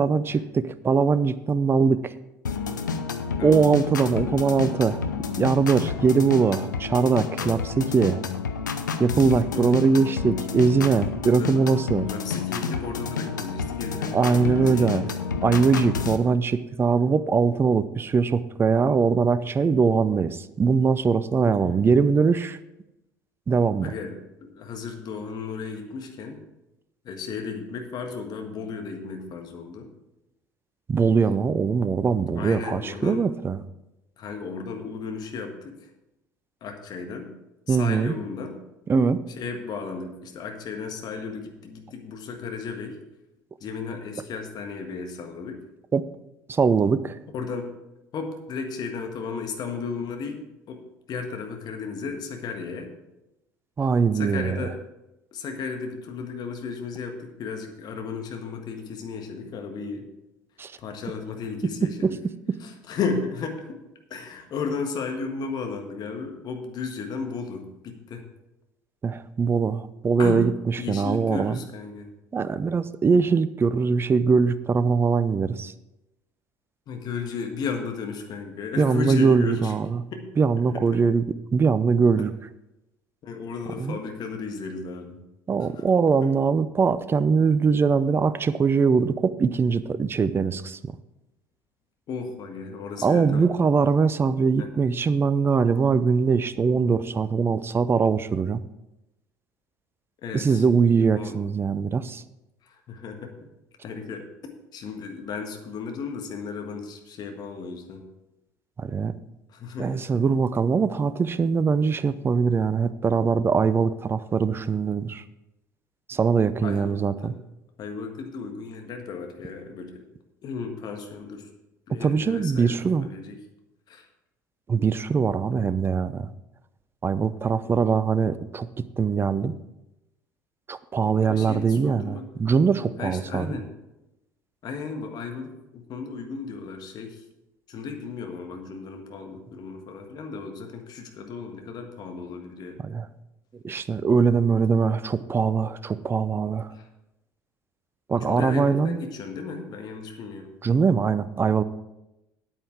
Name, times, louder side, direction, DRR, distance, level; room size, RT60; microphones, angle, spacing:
voice 1, 0.0-2.1 3.4-5.0 5.4-8.2 9.0-12.1 14.1-15.1 15.4-22.6 23.5-23.9 30.9-33.6 37.7-38.1 38.9-39.2 45.9-46.1 46.5-47.2 53.8-54.6 60.6-60.7 62.0-62.1 69.0-70.5 70.9-71.6 72.3-75.7 78.8-80.0 80.4-81.2 81.5-82.3 83.8-84.0 85.5-90.9 93.0-98.6 100.3-102.2 108.8-109.1 109.8-115.2 116.1-117.3 121.9-123.1 124.7-126.3 127.0-128.7 129.0-129.5 130.7-133.5 142.8-143.1 143.6-146.7 148.1-149.0 150.6-151.6, right 5 dB, 25° right, 15 dB, 0.5 m, -22 dB
sound 1, 2.4-16.2, left 6 dB, 80° left, 0.6 m, -30 dB
voice 2, 3.4-3.7 9.5-10.8 11.3-11.5 12.0-15.0 16.3-16.4 21.6-22.0 23.8-26.4 27.0-29.9 32.3-33.2 34.2-35.9 36.6-37.3 37.7-38.6 39.3-43.0 43.6-45.6 47.3-47.7 48.1-50.4 50.7-50.8 51.1-52.9 54.1-54.8 55.3-60.1 60.8-62.2 62.6-63.8 64.1-68.2 70.2-70.5 70.8-72.1 76.9-79.7 80.1-80.3 80.7-81.0 83.2-85.2 85.8-85.9 86.2-86.3 92.1-93.5 94.6-94.7 100.2-100.6 101.1-101.4 102.6-103.3 103.8-104.2 104.7-108.0 109.5-110.2 116.6-117.3 117.8-120.0 120.4-121.5 121.9-123.4 123.9-124.1 125.6-125.7 127.6-127.7 131.2-132.2 133.0-133.7 134.6-137.2 137.7-142.8 146.7-146.9 148.1-150.5, left 5 dB, 45° left, 4 dB, 1.6 m, -34 dB
9.1 x 8.7 x 4.7 m, 0.94 s
figure-of-eight pair, 60°, 10 cm